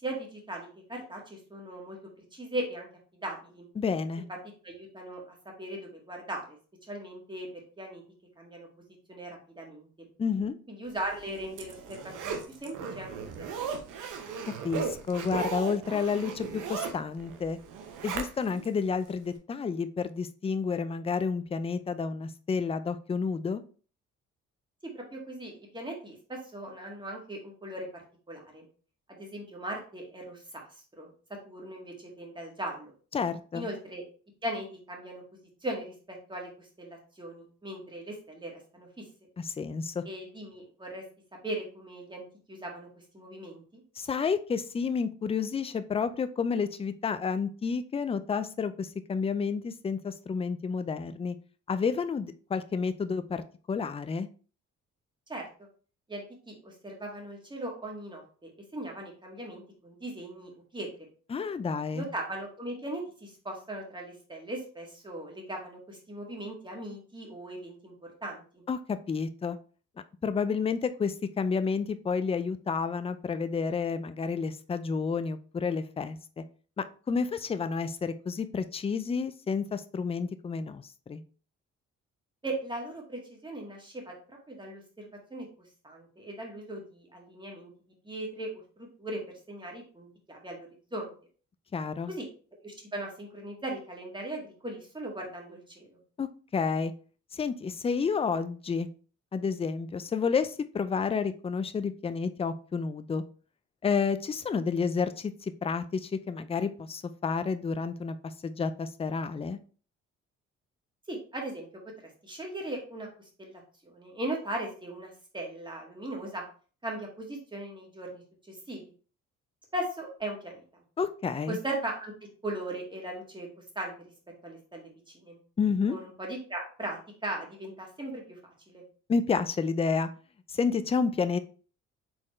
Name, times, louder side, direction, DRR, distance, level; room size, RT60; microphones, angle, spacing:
voice 1, 0.0-2.0 2.3-2.9 3.2-3.7 4.6-6.6 6.9-8.0 8.4-8.7 9.1-9.9 10.7-13.4 13.9-14.0 24.8-28.6 29.1-30.4 31.0-31.1 31.4-32.9 33.5-34.0 34.4-35.2 35.6-39.1 40.0-41.0 41.4-42.9 43.1-43.8 55.3-55.5 56.1-60.9 61.9-68.6 82.4-84.1 84.5-85.5 85.8-87.7 88.0-91.1 92.1-92.3 92.6-96.0 111.1-111.7 112.0-113.1 113.4-116.4 116.8-118.2 118.5-118.9 119.7-120.8 121.5-122.1 122.4-123.9 124.4-125.4 125.9-128.8, right 1 dB, 15° right, -1 dB, 1.7 m, -39 dB
voice 2, 3.8-4.3 10.2-10.6 14.6-17.6 18.0-23.6 33.1-33.7 39.4-40.0 44.0-51.4 51.7-54.3 61.3-62.1 68.7-69.6 70.2-76.4 76.8-81.2 91.7-92.1 96.2-96.9 97.3-98.9 99.3-103.2 103.8-109.6 121.0-121.6 125.6-126.0 129.1-130.1 130.5-131.4, left 5 dB, 20° left, 11 dB, 0.4 m, -30 dB
Zipper (clothing), 11.1-18.7 19.1-19.2, right 6 dB, 90° right, 0.8 m, -37 dB
4.3 x 3.7 x 3.1 m, 0.39 s
cardioid pair, 90°, 30 cm